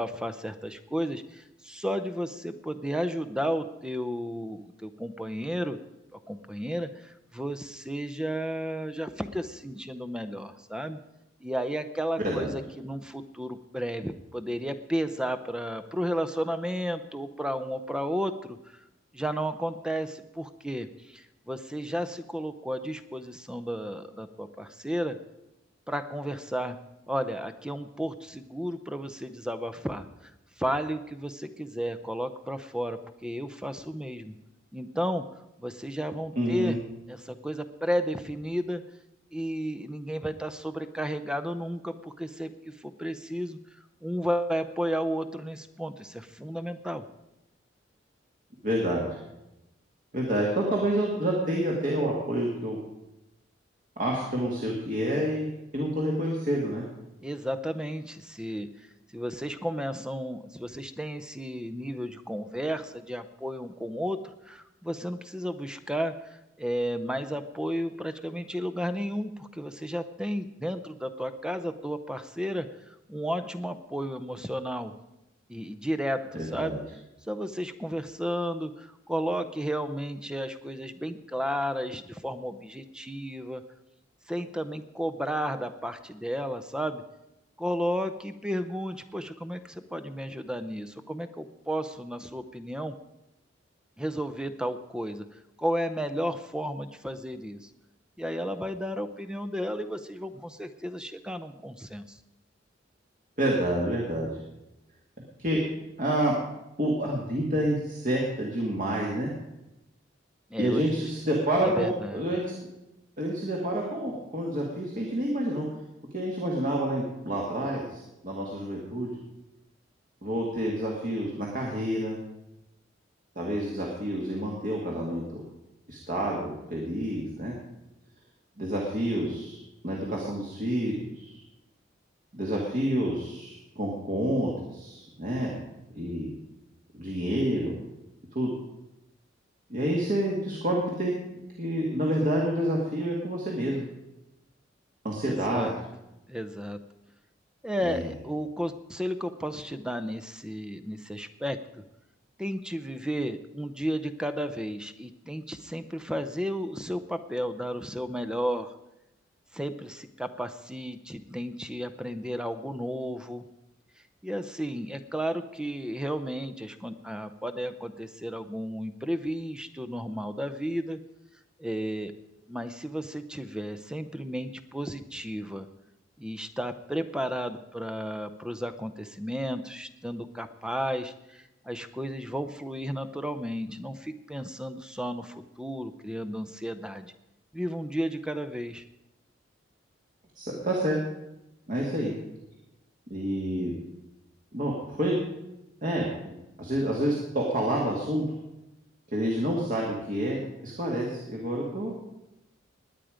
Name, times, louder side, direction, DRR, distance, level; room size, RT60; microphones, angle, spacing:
voice 1, 0.0-5.8 6.1-11.0 11.4-18.6 19.1-25.2 25.9-26.8 27.1-30.3 30.6-34.3 34.7-35.3 35.6-36.8 37.1-38.8 39.3-43.6 44.0-47.0 57.2-58.7 59.1-64.2 64.4-72.7 73.1-74.9 75.5-76.8 77.3-83.6 84.3-87.0 87.6-93.0 94.0-95.2 95.6-97.7 98.2-102.2 110.5-110.9 111.6-112.2 145.2-145.7 146.3-146.8 147.6-151.8 152.4-158.7 159.5-163.4 164.2-171.0 171.6-172.1 172.5-175.7 176.2-187.1 187.5-188.8, equal, 5° right, 10 dB, 0.6 m, -33 dB
voice 2, 36.4-36.8 48.6-49.0 50.1-52.8 54.0-55.5 55.7-56.8 76.3-76.8 103.4-104.3 105.4-105.6 106.0-106.3 106.8-109.3 110.6-112.7 113.2-115.7 116.1-119.1 120.2-122.2 123.4-125.4 125.9-127.5 128.6-131.3 132.3-135.6 135.9-136.3 136.9-137.8 138.3-138.5 139.7-141.1 141.6-143.8 145.0-145.7 147.8-148.1 190.4-191.0 191.7-192.1 193.1-193.7 194.5-195.2 195.8-196.1 196.6-198.2 199.1-201.9, right 1 dB, 45° right, -2 dB, 2.2 m, -28 dB
20.0 x 9.2 x 5.1 m, 0.90 s
head